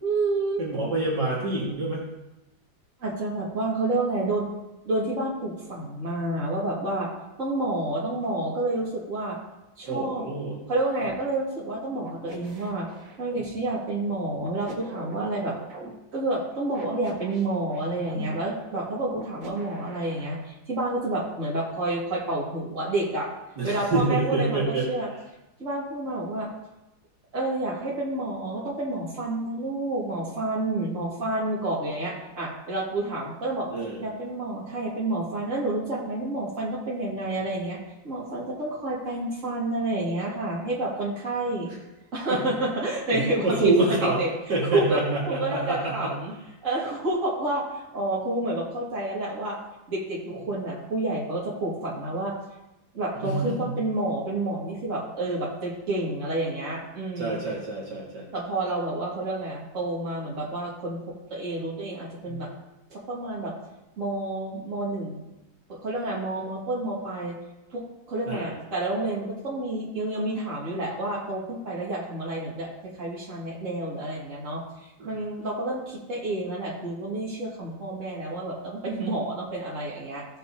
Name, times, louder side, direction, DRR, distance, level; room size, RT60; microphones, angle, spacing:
voice 1, 0.0-0.6 3.0-4.5 4.8-7.1 7.4-9.4 9.8-10.3 10.7-12.9 13.2-15.5 16.1-23.3 23.6-25.1 25.6-26.5 27.3-33.7 34.0-37.8 38.0-41.7 42.1-44.3 44.6-45.0 45.3-46.3 46.6-49.6 49.9-52.3 52.9-57.4 58.3-62.5 62.9-63.5 64.0-65.2 65.7-67.4 67.7-80.3, right 2 dB, 45° right, -5 dB, 2.5 m, -29 dB
voice 2, 0.6-2.0 9.9-10.5 23.6-24.9 33.7-34.0 42.3-42.4 43.1-44.2 44.5-46.1 53.2-53.7 57.2-58.2 62.3-62.4 68.3-68.5 75.0-75.1, right 2 dB, 65° right, -5 dB, 2.4 m, -26 dB
sound 1, 11.0-11.1 12.0-13.5 14.4-15.9 16.7-18.3 19.1-20.4, right 3 dB, 80° right, 2.5 m, -43 dB
15.5 x 6.3 x 2.8 m, 0.96 s
omnidirectional pair, 2.0 m